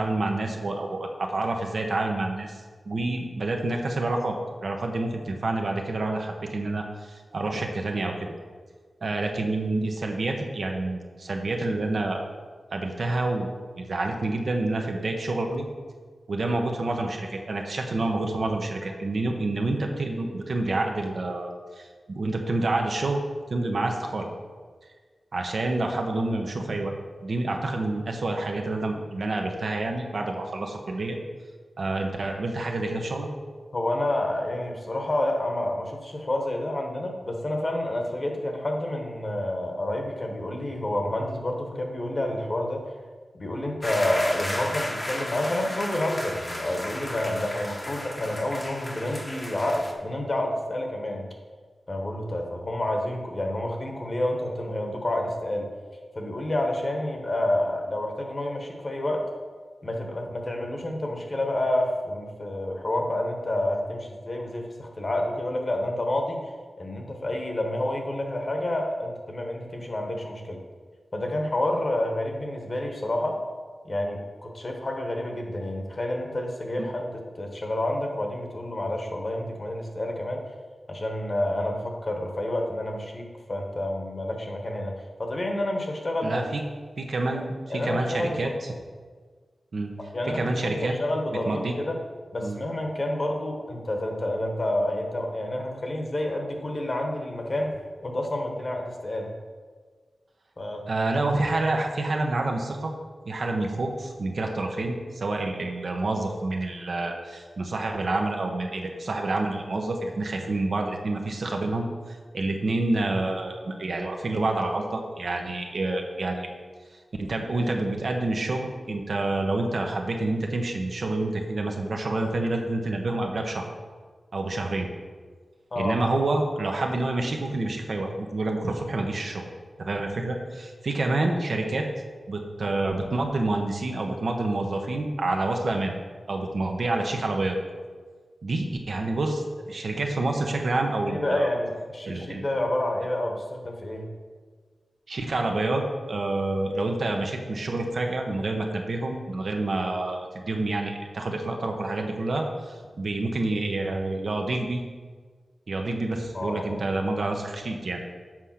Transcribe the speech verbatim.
اتعامل مع الناس واتعرف ازاي اتعامل مع الناس، وبدات ان انا اكتسب علاقات. العلاقات دي ممكن تنفعني بعد كده لو انا حبيت ان انا اروح شركه ثانيه او كده. آه لكن من السلبيات، يعني السلبيات اللي انا قابلتها وزعلتني جدا ان انا في بدايه شغلي، وده موجود في معظم الشركات، انا اكتشفت ان هو موجود في معظم الشركات، ان ان وانت بتمضي عقد وانت بتمضي عقد الشغل تمضي معاه استقاله، عشان لو حابب هم يمشوه في اي وقت. دي اعتقد من اسوء الحاجات اللي انا اللي انا قابلتها يعني بعد ما خلصت الكليه. آه انت قابلت حاجه زي كده في شغلك؟ هو انا يعني بصراحه لا ما ما شفتش الحوار زي ده عندنا، بس انا فعلا انا اتفاجئت. كان حد من آه، قرايبي كان بيقول لي، هو مهندس برضه، فكان بيقول لي على الحوار ده. بيقول لي انت لما هو كان بيتكلم معايا كان هو بيهزر، آه، بيقول لي ده ده كان المفروض احنا من اول يوم بنمضي عقد بنمضي عقد استقاله كمان. فانا بقول له طيب طب هم عايزينكم، يعني هم واخدينكم ليه وانتوا هتم- هيدوكوا عقد استقاله؟ فبيقول لي علشان يبقى لو احتاج ان هو يمشيك في اي وقت ما تبقى ما تعملوش انت مشكله بقى في في حوار بقى ان انت هتمشي ازاي وازاي فسخت العقد وكده. يقول لك لا ده انت ماضي ان انت في اي لما هو يجي يقول لك على حاجه انت تمام انت تمشي ما عندكش مشكله. فده كان حوار آه، غريب بالنسبه لي بصراحه. يعني كنت شايف حاجه غريبه جدا. يعني تخيل ان انت لسه جايب حد تشغله عندك وبعدين بتقول له معلش والله يمضي كمان الاستقاله كمان عشان آه، انا بفكر في اي وقت ان انا امشيك فانت مالكش مكان هنا. فطبيعي ان انا مش هشتغل. لا، في في كمان في يعني انا كمان هشتغل شركات. مم. يعني في انا كمان ممكن شركات اشتغل بضمير بتمضيك. وكده، بس مم. مهما كان برضو انت انت انت انت يعني انت يعني انا هتخليني ازاي ادي كل اللي عندي للمكان وانت اصلا مديني عقد استقاله؟ ف آه لا، هو في حاله في حاله من عدم الثقه، في حاله من الخوف من كلا الطرفين، سواء ال- الموظف من ال- من صاحب العمل، او من ال- صاحب العمل للموظف. الاثنين خايفين من بعض، الاثنين ما فيش ثقه بينهم، الاثنين يعني واقفين لبعض على غلطه. يعني آه يعني انت وانت بتقدم الشغل، انت لو انت حبيت ان انت تمشي من الشغل اللي انت فيه ده مثلا تروح شغلانه ثانيه، لازم تنبههم قبلها بشهر او بشهرين. انما اه هو لو حب ان هو يمشيك ممكن يمشيك في اي وقت، ممكن يقول لك بكره الصبح ما تجيش الشغل. انت فاهم الفكره؟ في كمان شركات بت بتمضي المهندسين او بتمضي الموظفين على وصل امانه، او بتمضيه على شيك على بياض. دي يعني بص، الشركات في مصر بشكل عام او ايه بقى ال- يعني الش- الشيك ال- ده عباره عن ايه بقى وبيستخدم في ايه؟ شيك على بياض. آه لو انت مشيت من الشغل فجأة من غير ما تنبههم، من غير ما تديهم يعني تاخد اخلاء طلب والحاجات دي كلها، بي ممكن ي- يقاضيك بيه يقاضيك بيه بس يقول لك انت اه ماضي على نفسك شيك يعني.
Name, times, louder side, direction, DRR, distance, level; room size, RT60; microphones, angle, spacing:
voice 1, 0.0-2.6 2.9-4.3 4.6-8.3 9.0-12.3 12.7-15.7 16.3-21.5 21.8-23.2 23.5-24.3 25.3-26.9 27.2-31.2 31.8-33.3 86.2-86.6 87.0-88.7 89.7-89.9 90.3-90.9 91.5-91.7 92.4-92.6 100.9-102.9 103.3-116.5 117.2-123.7 124.3-124.9 125.8-129.5 129.8-131.9 132.3-136.0 136.3-137.6 138.4-141.5 142.0-142.4 145.1-154.8 155.7-158.0, right 2 dB, 60° right, 2 dB, 0.9 m, -28 dB
voice 2, 33.7-42.9 43.4-51.3 51.9-55.7 56.1-59.2 59.8-66.5 66.8-70.6 71.1-73.4 73.8-80.4 80.9-86.5 87.3-88.5 90.1-92.0 92.3-99.3 100.6-100.9 125.7-126.0 141.1-144.1 156.3-156.8, left 1 dB, 35° left, 2 dB, 1.2 m, -29 dB
sound 1, 43.8-49.9, left 1 dB, 20° left, 1.0 m, -34 dB
7.5 x 4.9 x 5.8 m, 1.5 s
wide cardioid pair, 120°, 0 cm